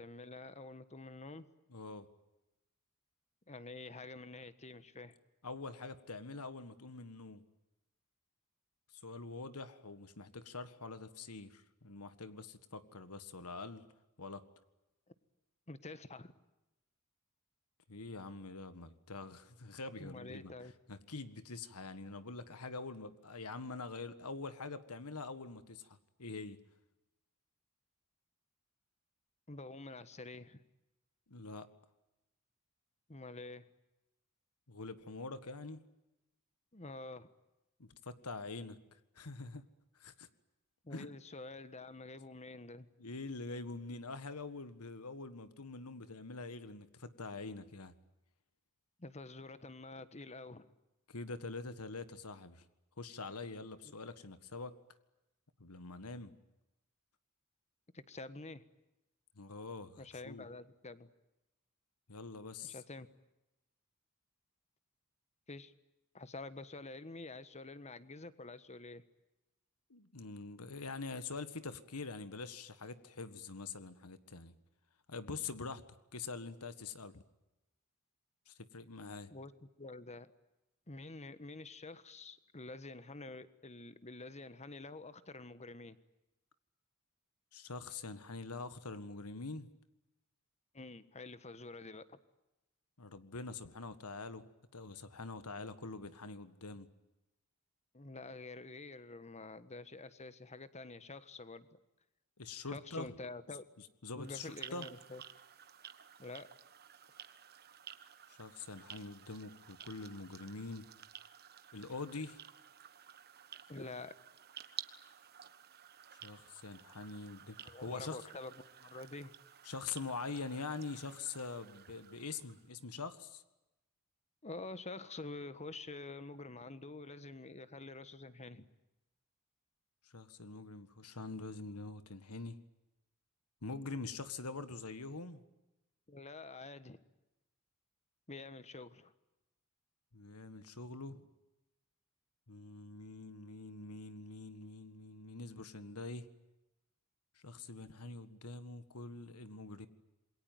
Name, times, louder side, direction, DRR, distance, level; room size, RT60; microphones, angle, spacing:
voice 1, 0.0-1.4 3.5-5.2 15.7-16.3 20.0-20.7 29.5-30.6 33.1-33.7 36.7-37.3 40.8-42.9 49.0-50.7 57.9-58.6 60.0-61.1 62.6-63.1 65.5-65.7 66.1-69.0 79.3-79.5 79.8-80.3 80.9-86.0 90.7-92.2 97.9-101.7 102.7-103.6 104.2-105.2 106.2-106.5 113.7-114.2 117.6-119.3 124.4-128.7 136.1-137.0 138.3-139.1, left 3 dB, 30° left, 13 dB, 1.4 m, -48 dB
voice 2, 1.7-2.1 5.4-7.4 9.0-13.8 14.2-14.4 17.9-20.5 20.9-26.6 31.3-31.7 34.7-35.8 37.8-38.8 39.2-39.6 40.0-40.3 40.9-41.1 43.0-48.0 51.1-52.6 53.0-54.8 55.6-56.3 59.4-60.5 62.1-62.8 69.9-74.5 75.1-75.8 76.1-77.2 78.5-79.3 87.5-89.7 93.0-96.9 102.4-103.1 104.0-104.9 108.3-110.9 111.7-112.4 116.2-118.2 119.7-123.4 130.0-132.6 133.6-135.4 140.1-141.3 142.5-146.3 147.4-149.9, left 3 dB, 90° left, 12 dB, 1.7 m, -45 dB
sound 1, 104.2-122.7, right 9 dB, 45° right, 1.3 m, -54 dB
27.5 x 22.0 x 9.3 m, 0.95 s
head